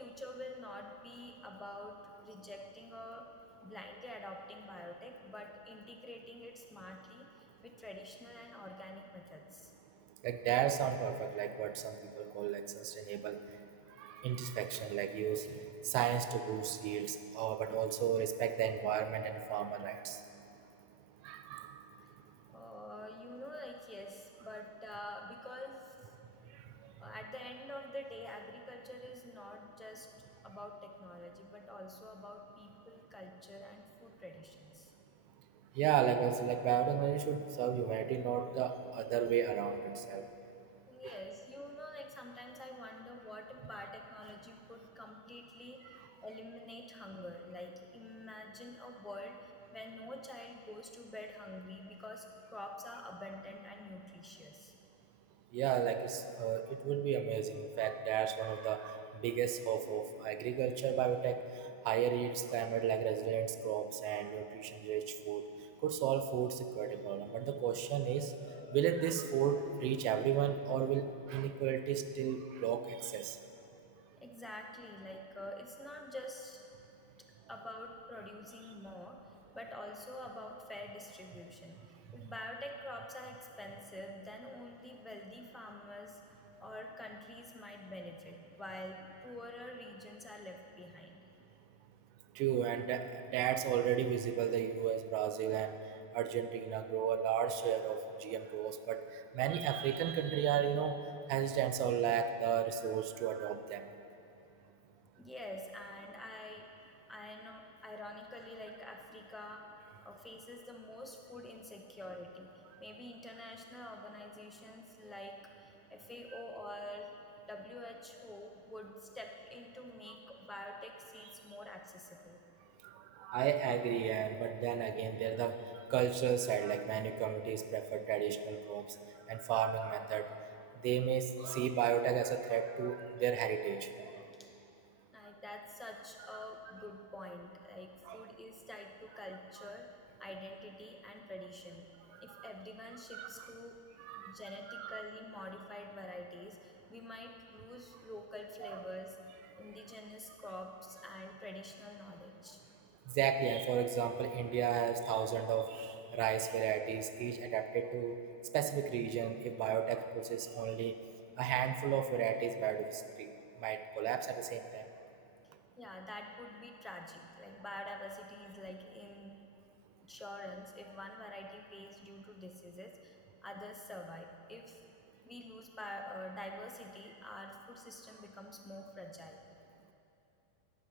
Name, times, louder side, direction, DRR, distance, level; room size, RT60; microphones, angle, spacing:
voice 1, 0.0-3.3 3.6-9.7 22.5-26.0 27.0-30.1 30.4-34.9 40.9-45.9 46.2-54.7 74.2-76.6 77.5-81.8 82.1-86.2 86.6-91.3 105.2-106.7 107.1-109.7 110.0-117.1 117.5-122.4 134.3-134.5 135.1-139.9 140.2-141.9 142.2-143.8 144.2-149.2 149.6-152.6 165.7-169.4 170.1-173.2 173.4-174.8 175.2-179.5, left 1 dB, 10° left, 1 dB, 0.6 m, -48 dB
voice 2, 10.2-13.4 14.0-15.5 15.8-20.2 21.2-21.7 35.8-40.2 41.0-41.1 55.5-61.4 61.8-65.5 65.8-68.3 68.7-73.4 92.4-93.1 93.3-95.8 96.1-99.0 99.3-101.0 101.3-103.9 123.2-125.6 125.9-128.9 129.3-130.3 130.8-134.1 138.1-138.2 142.3-142.5 143.1-143.3 144.0-144.3 144.7-145.0 148.6-148.8 153.1-158.2 158.5-160.9 161.4-163.3 163.6-164.8, right 9 dB, 45° right, 9 dB, 0.5 m, -34 dB
sound 1, 58.9-72.9, left 3 dB, 70° left, 0.9 m, -55 dB
11.0 x 5.6 x 5.5 m, 2.8 s
figure-of-eight pair, 90°, 0 cm